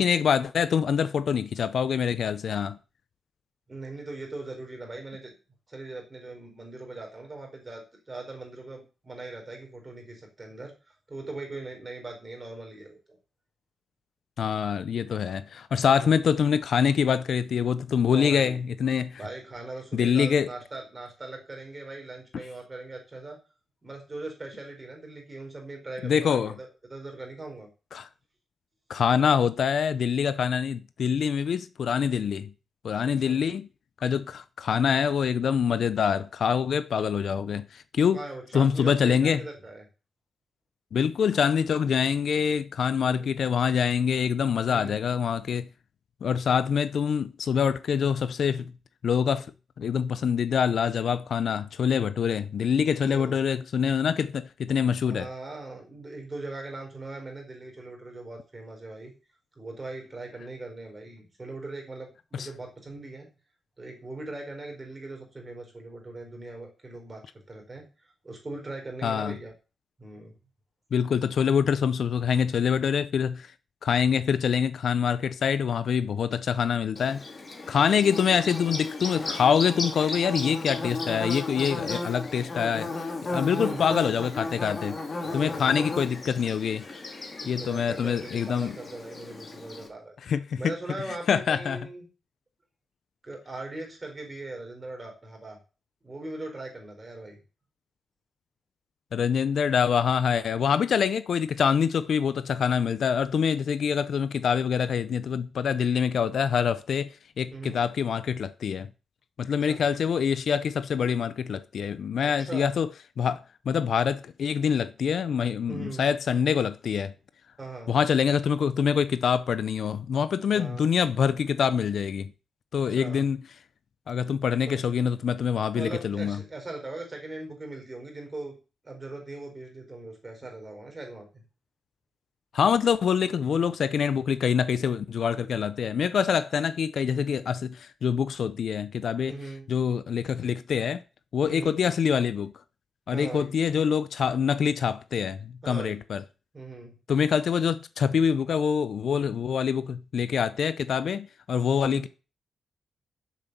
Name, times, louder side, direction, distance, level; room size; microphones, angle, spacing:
voice 1, 0.0-2.8 14.4-19.2 19.9-20.5 26.0-26.5 27.9-28.1 28.9-32.5 32.8-33.7 34.0-38.2 38.5-39.4 40.9-45.7 46.2-48.7 49.0-49.5 49.8-55.3 62.3-62.5 69.0-69.4 70.9-73.5 73.8-77.2 77.7-85.0 85.3-86.8 87.5-88.7 90.3-90.7 91.3-91.8 99.1-107.1 107.4-108.9 109.4-112.9 113.2-117.1 117.9-122.3 122.7-123.4 124.1-126.4 132.5-139.4 139.7-141.0 141.3-142.5 143.1-146.2 147.1-152.1, left 7 dB, 60° left, 0.7 m, -25 dB
voice 2, 3.7-5.3 5.7-13.2 15.0-15.1 15.8-16.2 18.1-18.6 19.1-23.4 23.8-27.7 33.0-33.4 38.1-39.9 43.0-43.3 44.7-45.0 53.0-53.4 55.0-59.1 59.6-63.3 63.8-69.5 70.0-70.3 83.5-83.9 85.2-85.9 87.4-90.2 90.6-92.1 93.2-95.6 96.0-97.4 107.5-107.8 109.6-109.8 112.2-112.7 115.7-116.1 117.6-117.9 120.5-120.9 122.9-123.3 124.7-124.8 125.7-128.6 128.8-131.4 133.4-133.5 139.3-139.7 141.4-141.8 143.1-143.5 145.6-146.0 146.5-147.0 151.8-152.1, right 2 dB, 20° right, 4.4 m, -40 dB
Bird / Buzz, 77.0-89.9, left 3 dB, 25° left, 2.7 m, -35 dB
10.0 x 7.5 x 6.8 m
wide cardioid pair, 170°, 0 cm